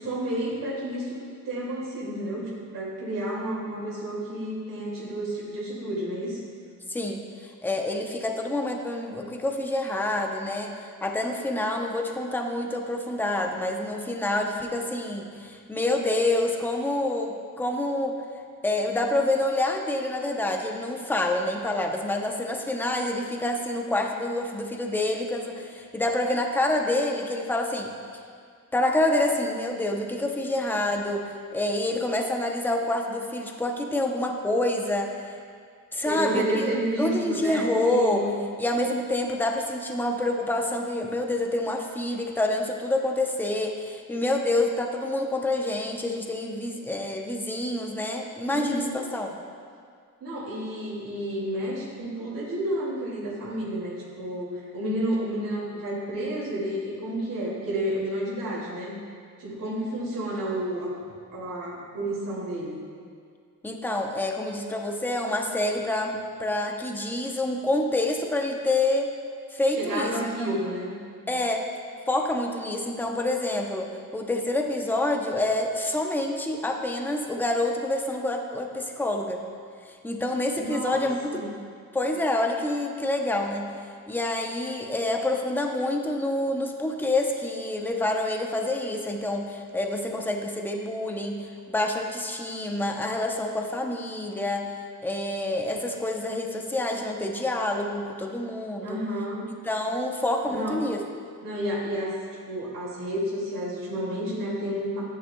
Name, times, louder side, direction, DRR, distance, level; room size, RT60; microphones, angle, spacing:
voice 1, 0.0-6.4 36.0-38.3 48.4-49.0 50.2-58.9 59.4-60.9 61.3-62.8 69.8-70.9 80.6-81.5 98.8-99.5 100.5-100.8 101.4-102.2 102.5-105.0, right 1 dB, 70° right, -6 dB, 2.3 m, -31 dB
voice 2, 6.9-10.7 11.0-18.2 18.6-27.9 28.7-35.3 35.9-38.3 38.6-49.3 63.6-69.1 69.5-70.6 71.3-71.6 72.1-79.4 79.8-81.4 81.9-83.7 84.1-94.7 95.0-99.0 99.6-101.0, left 1 dB, 5° left, 2 dB, 0.7 m, -27 dB
12.0 x 9.4 x 2.3 m, 2.2 s
cardioid pair, 120°, 34 cm